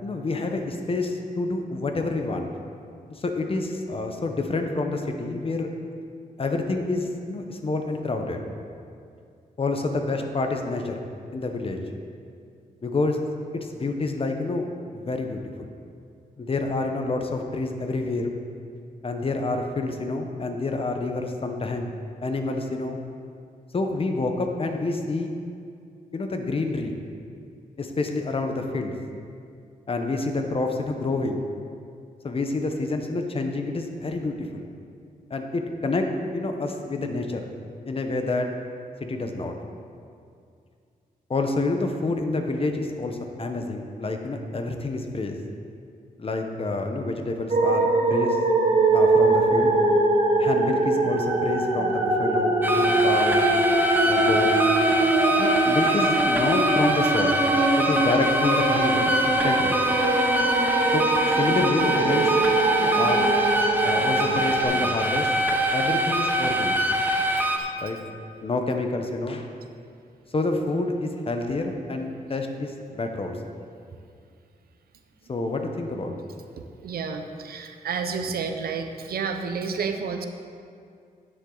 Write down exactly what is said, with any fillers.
you know, we have a space to do whatever we want. So it is uh, so different from the city where everything is, you know, small and crowded. Also, the best part is nature in the village because its beauty is like, you know, very beautiful. There are, you know, lots of trees everywhere, and there are fields, you know, and there are rivers sometimes, animals, you know. So we woke up and we see, you know, the greenery, especially around the fields, and we see the crops, you know, growing. So we see the seasons, you know, changing. It is very beautiful, and it connect, you know, us with the nature in a way that city does not. Also, you know, the food in the village is also amazing. Like, you know, everything is fresh. Like, uh, you know, vegetables are fresh uh, from the field, and milk is also fresh from the buffalo, cow, and goat. Milk is not from the soil; it is direct from the animal instantly. So, similarly, the village are uh, also fresh from the harvest. Everything is organic, right? No chemicals, you know. So the food is healthier and taste is better also. So what do you think about it? Yeah, as you said, like, yeah, village life also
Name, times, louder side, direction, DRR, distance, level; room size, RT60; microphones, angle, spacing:
voice 1, 0.0-2.5 3.1-5.7 6.4-8.4 9.6-11.0 11.3-11.8 12.8-13.2 13.5-14.7 14.9-15.7 16.4-18.3 19.0-21.9 22.2-23.0 23.7-25.3 26.1-27.0 27.8-28.9 29.9-31.4 32.2-34.6 35.3-37.5 37.9-38.5 39.1-39.5 41.3-45.4 46.2-48.4 48.9-49.8 50.4-53.4 54.0-54.5 55.4-57.3 57.8-59.8 60.9-61.0 61.4-62.3 62.8-63.3 63.8-65.3 65.7-66.8 67.8-68.0 68.4-69.5 70.3-73.4 75.3-76.1, left 3 dB, 40° left, 4 dB, 0.9 m, -28 dB
sound 1, 47.5-64.6, right 2 dB, 50° right, 2.1 m, -22 dB
sound 2, 52.6-67.6, right 1 dB, 10° right, 0.9 m, -24 dB
voice 2, 76.8-80.3, right 5 dB, 90° right, 6 dB, 0.7 m, -30 dB
9.7 x 9.7 x 3.9 m, 2.3 s
wide cardioid pair, 110°, 15 cm